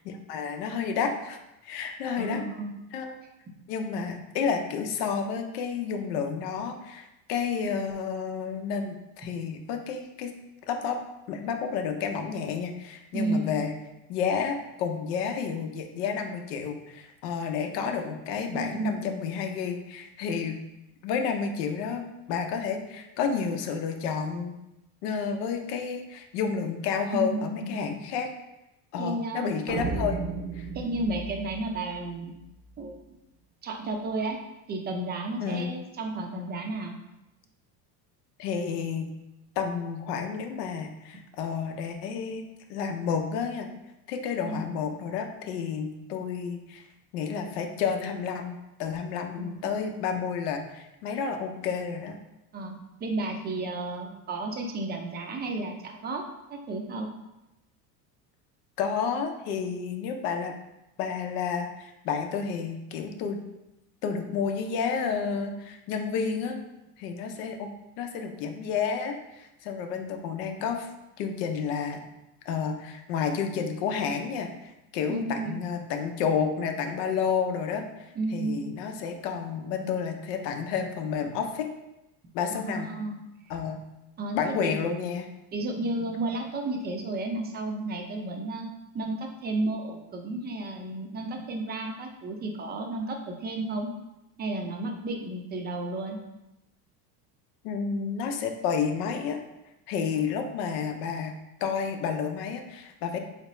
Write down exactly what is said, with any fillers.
Nhưng mà nó hơi đắt, nó hơi đắt Ừm. đó. Nhưng mà ý là kiểu so với cái dung lượng đó, cái ờ, nên thì với cái cái laptop MacBook là được cái mỏng nhẹ nha, nhưng mà về Ừm. giá cùng giá, ví dụ giá giá năm mươi triệu, ờ, để có được một cái bản năm trăm mười hai gi-ga-bai thì với năm mươi triệu đó bà có thể có nhiều sự lựa chọn, ờ, với cái dung lượng cao hơn ở mấy cái Ừm. hãng khác. Thế Ờ, nó bị nhá, cái đó thôi. thế như mấy cái máy mà bà ừ, chọn cho tôi ấy thì tầm giá nó sẽ Ừ. trong khoảng tầm giá nào? Thì tầm khoảng nếu mà ờ, để làm mượn á nha, thiết kế đồ họa Ừm. mượn rồi đó thì tôi nghĩ là phải trên hai mươi lăm, từ hai mươi Ờ. lăm tới ba mươi là mấy đó là ok rồi đó. Ờ, bên bà thì ờ, có chương trình giảm giá hay là trả góp các thứ không? Có, thì nếu bà là bà là bạn tôi thì kiểu tôi tôi được mua với giá ờ, nhân viên á, thì nó sẽ nó sẽ được giảm giá. Xong rồi bên tôi còn đang có chương trình là ờ, ngoài chương trình của hãng nha, kiểu tặng ờ, Ừm. tặng chuột nè, tặng ba lô rồi đó, thì Ừm. nó sẽ còn bên tôi là sẽ tặng thêm phần mềm Office ba sáu năm, Ờ. ờ, Ờ, thế bản thì quyền ví, luôn nha. ví dụ như mua laptop như thế rồi ấy mà sau này tôi muốn ờ, nâng cấp thêm ổ cứng hay là nâng cấp thêm RAM các thứ thì có nâng cấp được thêm không? Hay là nó mặc định từ đầu luôn? Ừm, nó sẽ tùy máy á, thì lúc mà bà coi bà lựa máy á, bà phải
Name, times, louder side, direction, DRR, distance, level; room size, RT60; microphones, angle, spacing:
voice 1, 0.0-2.4 2.9-3.2 3.7-10.3 10.7-11.0 11.3-13.7 14.1-20.6 21.0-24.5 25.0-28.3 28.9-30.2 30.6-30.7 35.4-35.7 38.4-39.1 39.6-42.4 42.7-43.7 44.1-46.8 47.1-48.5 48.8-52.2 58.8-60.5 61.0-63.4 64.0-66.6 67.0-67.7 68.0-70.9 71.2-72.0 72.5-77.8 78.3-81.7 82.3-82.9 83.5-83.8 84.3-85.3 97.6-99.4 99.9-101.3 101.6-103.2, left 6 dB, 85° left, 5 dB, 0.6 m, -30 dB
voice 2, 2.2-2.7 13.1-13.6 18.5-19.0 27.1-27.7 29.0-29.5 30.7-32.3 32.8-33.2 33.6-34.4 34.7-37.0 44.5-44.8 49.4-49.9 52.5-56.2 56.5-57.1 75.1-75.6 78.2-78.6 82.5-83.2 84.2-84.4 84.6-84.7 85.5-88.6 88.9-93.9 94.4-96.2, right 2 dB, 20° right, 3 dB, 0.4 m, -32 dB
sound 1, 29.7-32.8, right 3 dB, 65° right, 0.7 m, -34 dB
3.2 x 2.8 x 3.0 m, 0.92 s
supercardioid pair, 105°, 46 cm